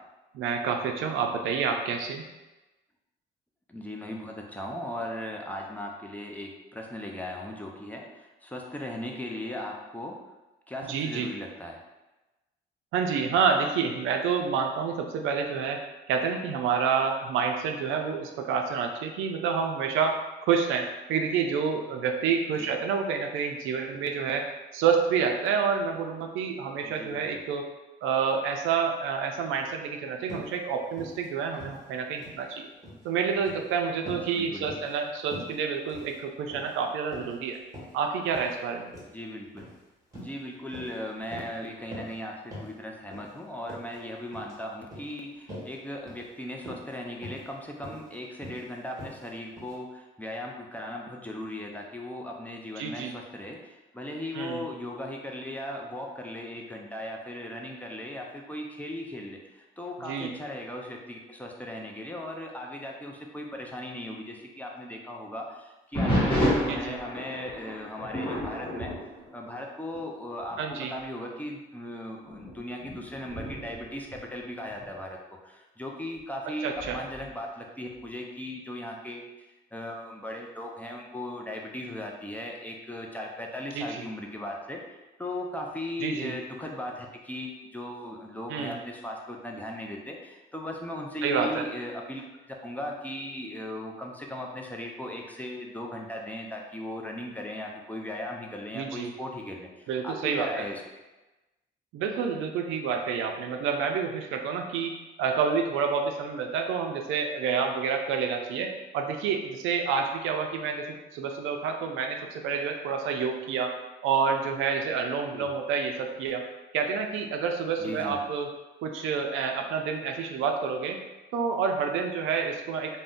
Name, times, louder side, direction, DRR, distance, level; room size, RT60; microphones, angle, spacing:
voice 1, 0.3-2.3 10.8-11.3 12.9-15.8 16.1-20.2 20.4-24.4 24.7-27.6 28.0-32.7 33.0-37.6 37.9-38.9 52.8-53.1 54.3-54.6 60.0-60.3 66.6-67.0 70.6-70.9 76.6-77.0 83.7-84.1 86.0-86.3 88.5-88.8 91.2-91.7 98.7-99.1 99.9-100.7 101.9-104.9 105.2-113.7 114.0-116.4 116.7-118.5 118.8-121.0 121.3-123.0, right 6 dB, 85° right, 4 dB, 0.4 m, -28 dB
voice 2, 3.7-10.2 10.7-11.8 22.6-22.7 26.8-27.4 34.3-34.7 39.1-39.7 40.1-68.9 69.3-75.2 75.4-79.3 79.7-84.8 85.2-92.2 92.6-99.7 100.0-100.8 115.3-115.5 117.8-118.2, left 1 dB, 10° left, 0 dB, 0.4 m, -38 dB
sound 1, 30.3-30.5 30.9-31.2 31.5-32.4 32.7-33.0 33.4-33.7 34.1-34.3 34.7-35.0 35.3-35.6 35.9-36.2 36.5-36.8 37.1-38.0 38.3-38.5 38.9-39.1 39.6-39.8 40.1-40.4 40.7-41.0 41.3-41.5 41.9-42.2 42.5-42.7 43.1-43.3 43.7-44.0 44.3-44.5 44.9-45.1 45.5-45.8 46.1-46.2 46.6-46.9 47.2-47.5 47.8-48.1 48.4-48.6 49.0-49.3 49.6-49.7, equal, 15° right, 1.3 m, -42 dB
sound 2, 65.9-70.1 70.4-70.8 71.4-71.5 72.2-74.9 76.8-77.3, equal, 25° left, 1.3 m, -31 dB
2.4 x 2.1 x 3.5 m, 1.1 s
cardioid pair, 90°, 20 cm